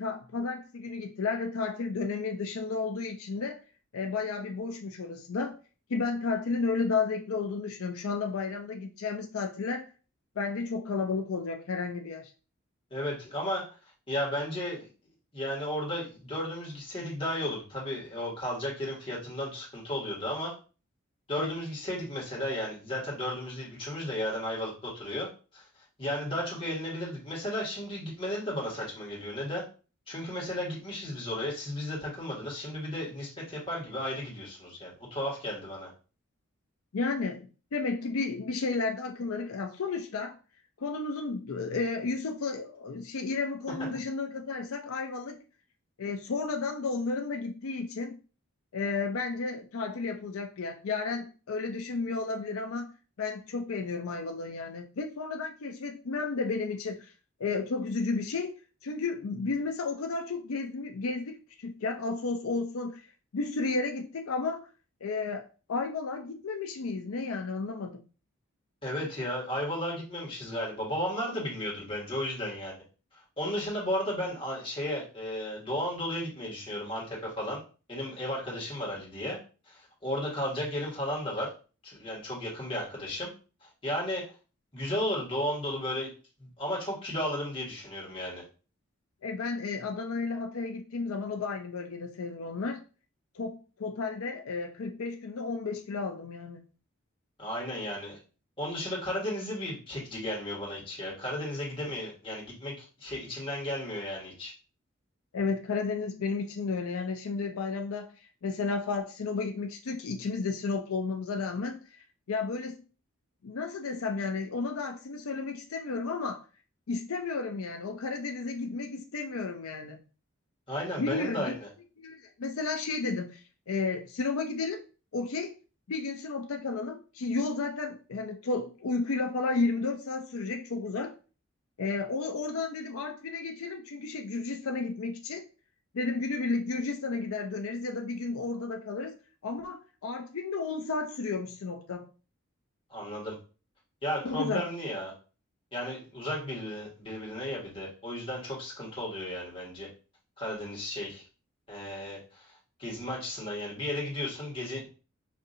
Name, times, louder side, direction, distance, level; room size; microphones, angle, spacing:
voice 1, 0.0-3.6 3.9-5.6 5.9-9.9 10.4-12.3 21.4-21.5 36.9-40.4 40.8-45.4 46.0-48.2 48.7-52.9 53.2-57.1 57.4-63.0 63.3-64.7 65.0-68.0 89.2-92.8 93.3-96.6 105.3-108.1 108.4-111.8 112.3-112.8 113.4-116.4 116.9-120.0 121.0-121.5 122.0-123.4 123.7-124.8 125.1-125.5 125.9-131.2 131.8-135.5 135.9-139.1 139.4-142.1 144.2-144.6, left 4 dB, 90° left, 0.5 m, -32 dB
voice 2, 12.9-13.7 14.1-14.9 15.3-20.5 21.3-25.3 25.5-25.6 26.0-29.6 30.1-35.9 68.8-72.7 73.4-77.6 77.9-79.4 79.7-81.5 81.8-83.3 83.6-84.3 84.7-86.1 86.4-88.4 97.4-98.2 98.6-104.5 120.7-121.5 142.9-143.4 144.0-145.1 145.7-149.9 150.4-151.2 151.7-152.4 152.8-154.9, left 1 dB, 25° left, 1.5 m, -34 dB
5.2 x 2.7 x 2.6 m
head